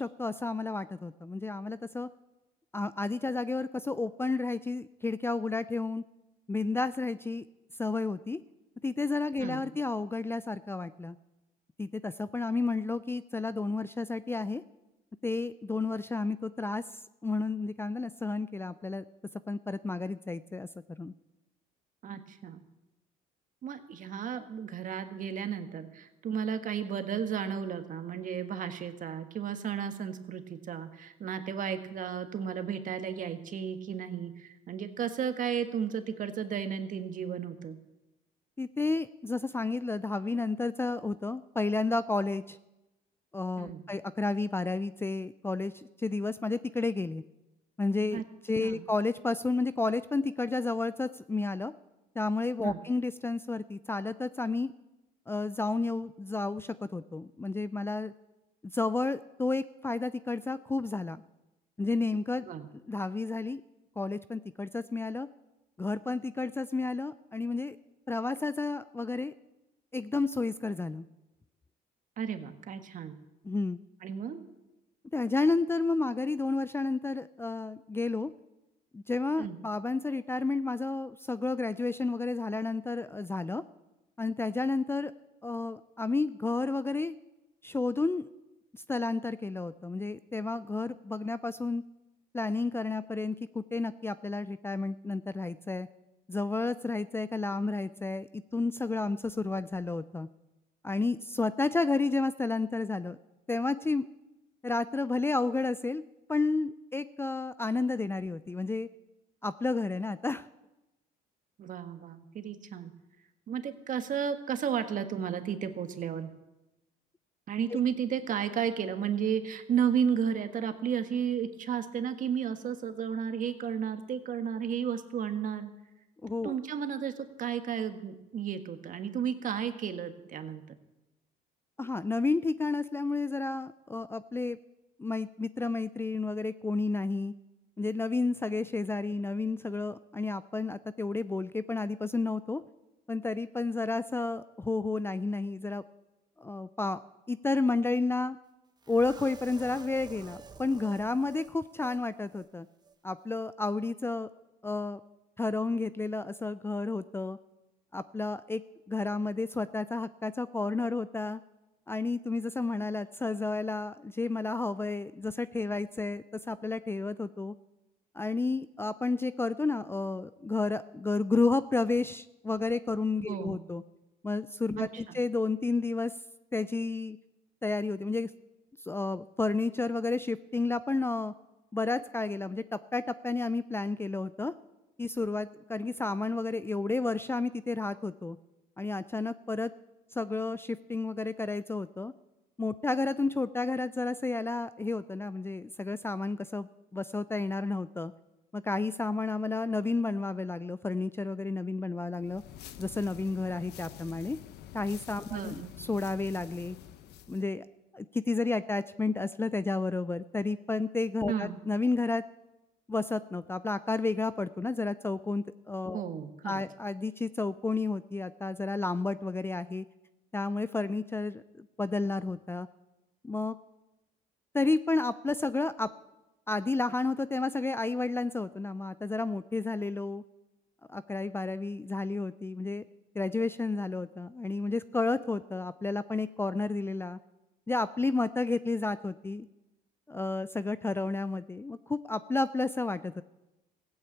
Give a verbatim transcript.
शक्य असं आम्हाला वाटत होतं. म्हणजे आम्हाला तसं आ आधीच्या जागेवर कसं ओपन राहायची, खिडक्या उघड्या ठेवून बिंदास राहायची सवय होती. तिथे जरा हं. गेल्यावरती अवघडल्यासारखं वाटलं. तिथे तसं पण आम्ही म्हटलो, की चला दोन वर्षासाठी आहे. ते दोन वर्ष आम्ही तो त्रास म्हणून म्हणजे काय म्हणतात ना, सहन केला. आपल्याला तसं पण परत माघारीच जायचंय असं करून. अच्छा. मग ह्या घरात गेल्यानंतर तुम्हाला काही बदल जाणवलं का? म्हणजे भाषेचा किंवा सणा-संस्कृतीचा, नातेवाईक अ, तुम्हाला भेटायला यायचे की नाही? म्हणजे कसं काय तुमचं तिकडचं दैनंदिन जीवन होतं? तिथे जसं सांगितलं दहावी नंतरचं होतं. पहिल्यांदा कॉलेज अ, हं. अ, अकरावी बारावीचे कॉलेजचे दिवस माझे तिकडे गेले. म्हणजे अच्छा. जे कॉलेजपासून म्हणजे कॉलेज पण तिकडच्या जवळचंच मिळालं. त्यामुळे हां. वॉकिंग डिस्टन्सवरती चालतच आम्ही अ, जाऊन येऊ जाऊ शकत होतो. म्हणजे मला जवळ तो एक फायदा तिकडचा खूप झाला. म्हणजे नेमकं वाह! दहावी झाली, कॉलेज पण तिकडचंच मिळालं, घर पण तिकडचंच मिळालं आणि म्हणजे प्रवासाचा वगैरे एकदम सोयीस्कर झालं. अरे वाह! काय छान. हं. आणि मग? त्याच्यानंतर मग माघारी दोन वर्षानंतर अ, गेलो. जेव्हा हं. बाबांचं रिटायरमेंट माझं सगळं ग्रॅज्युएशन वगैरे झाल्यानंतर अ, झालं आणि त्याच्यानंतर अ, आम्ही घर वगैरे शोधून स्थलांतर केलं होतं. म्हणजे तेव्हा घर बघण्यापासून प्लॅनिंग करण्यापर्यंत, की कुठे नक्की आपल्याला रिटायरमेंट नंतर राहायचंय. जवळच राहायचंय का लांब राहायचंय? इथून सगळं आमचं सुरुवात झालं होतं. आणि स्वतःच्या घरी जेव्हा स्थलांतर झालं, तेव्हाची रात्र भले अवघड असेल, पण एक अ, आनंद देणारी होती. म्हणजे आपलं घर आहे ना आता. वाह! वाह! किती छान. मग ते कसं कसं वाटलं तुम्हाला तिथे पोहोचल्यावर? आणि एक तुम्ही तिथे काय-काय केलं? म्हणजे नवीन घर आहे, तर आपली अशी इच्छा असते ना, की मी असं सजवणार, हे करणार, ते करणार, ही वस्तू आणणार. तर हो. तुमच्या मनात असं काय-काय येत होतं आणि तुम्ही काय केलं त्यानंतर? हां, नवीन ठिकाण असल्यामुळे जरा अ, आपले मै मित्र-मैत्रीण वगैरे कोणी नाही. म्हणजे नवीन सगळे शेजारी, नवीन सगळं आणि आपण आता तेवढे बोलके पण आधीपासून नव्हतो. पण तरी पण जरासं हो, हो, नाही, नाही जरा अ, पा इतर मंडळींना ओळख होईपर्यंत जरा वेळ गेला. पण घरामध्ये खूप छान वाटत होतं. आपलं आवडीचं अ, ठरवून घेतलेलं असं घर होतं. आपलं एक घरामध्ये स्वतःचा हक्काचा कॉर्नर होता. आणि तुम्ही जसं म्हणालात सजवायला जे मला हवंय, जसं ठेवायचंय तसं आपल्याला ठेवत होतो. आणि आपण जे करतो ना अ, घर घर गृहप्रवेश वगैरे करून हो. गेलो होतो. मग अच्छा. सुरुवातीचे दोन तीन दिवस त्याची तयारी होती. म्हणजे फर्निचर वगैरे शिफ्टिंगला पण अ, बराच काळ गेला. म्हणजे टप्प्या आम्ही प्लॅन केलं होतं, की सुरुवात कारण की सामान वगैरे एवढे वर्ष आम्ही तिथे राहत होतो आणि अचानक परत सगळं शिफ्टिंग वगैरे करायचं होतं. मोठ्या घरातून छोट्या घरात जरासं यायला हे होतं ना, म्हणजे सगळं सामान कसं बसवता येणार नव्हतं. मग काही सामान आम्हाला नवीन बनवावं लागलं. फर्निचर वगैरे नवीन बनवावं लागलं. जसं नवीन घर आहे त्याप्रमाणे. काही सामान बरं. सोडावे लागले. म्हणजे किती जरी अटॅचमेंट असलं त्याच्याबरोबर, तरी पण ते घरात हां. नवीन घरात बसत नव्हतं. आपला आकार वेगळा पडतो ना जरा चौकोन अ, हो, आ खरंच. आधीची चौकोनी होती, आता जरा लांबट वगैरे आहे. त्यामुळे फर्निचर बदलणार होता. मग तरी पण आपलं सगळं आप आधी लहान होतो तेव्हा सगळे आई-वडिलांचं होतं ना. मग आता जरा मोठे झालेलो, अकरावी बारावी झाली होती, म्हणजे ग्रॅज्युएशन झालं होतं आणि म्हणजे कळत होतं. आपल्याला पण एक कॉर्नर दिलेला. म्हणजे आपली मतं घेतली जात होती अ, सगळं ठरवण्यामध्ये. मग खूप आपलं-आपलंसं वाटत होतं.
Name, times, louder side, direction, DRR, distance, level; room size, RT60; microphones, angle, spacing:
voice 1, 0.0-2.1 2.7-6.0 6.5-7.4 7.8-8.4 8.8-11.2 11.8-14.6 15.2-19.0 19.5-20.7 21.0-21.1 38.6-42.6 43.3-47.2 47.8-51.7 52.2-54.7 55.3-58.1 58.6-61.2 61.8-62.5 62.9-63.6 64.0-65.3 65.8-67.8 68.1-69.3 69.9-71.1 73.4-73.8 75.1-78.3 78.9-83.6 84.2-85.1 85.4-87.1 87.6-88.3 88.7-91.8 92.3-95.9 96.3-100.3 100.8-103.2 103.5-104.1 104.6-106.0 106.3-108.9 109.4-110.5 117.7-117.8 126.2-126.6 131.8-134.6 135.0-137.3 137.8-142.6 143.1-145.8 146.4-147.0 147.3-148.4 148.9-152.7 153.0-154.3 154.6-155.0 155.4-157.4 157.9-158.6 158.9-161.4 161.9-167.5 168.1-173.8 174.2-176.1 176.5-177.2 177.6-178.3 178.8-181.3 181.7-184.5 185.0-188.4 188.8-189.7 190.2-192.1 192.6-198.1 198.5-202.4 202.8-204.4 204.7-206.8 207.3-207.6 207.9-212.2 212.9-216.0 216.4-219.8 220.3-222.7 223.2-223.6 224.5-225.9 226.5-230.2 230.9-232.8 233.2-237.2 237.7-239.5 240.1-243.2, left 3 dB, 15° left, 15 dB, 0.4 m, -31 dB
voice 2, 22.0-22.6 23.6-37.8 43.6-43.8 48.1-48.2 48.6-48.8 52.6-52.8 62.5-62.7 72.2-73.2 74.0-74.4 79.4-79.6 111.6-112.9 113.5-116.3 117.5-125.7 126.4-130.6 173.3-173.6 174.8-175.0 205.3-205.7 211.3-211.6 215.9-216.6, right 8 dB, 50° right, 9 dB, 1.4 m, -33 dB
sound 1, 148.8-152.0 152.3-152.5 152.8-152.9, right 5 dB, 25° right, 1.1 m, -50 dB
sound 2, 202.2-207.5, left 12 dB, 80° left, 0.7 m, -48 dB
16.0 x 8.7 x 8.4 m, 0.99 s
cardioid pair, 110°, 17 cm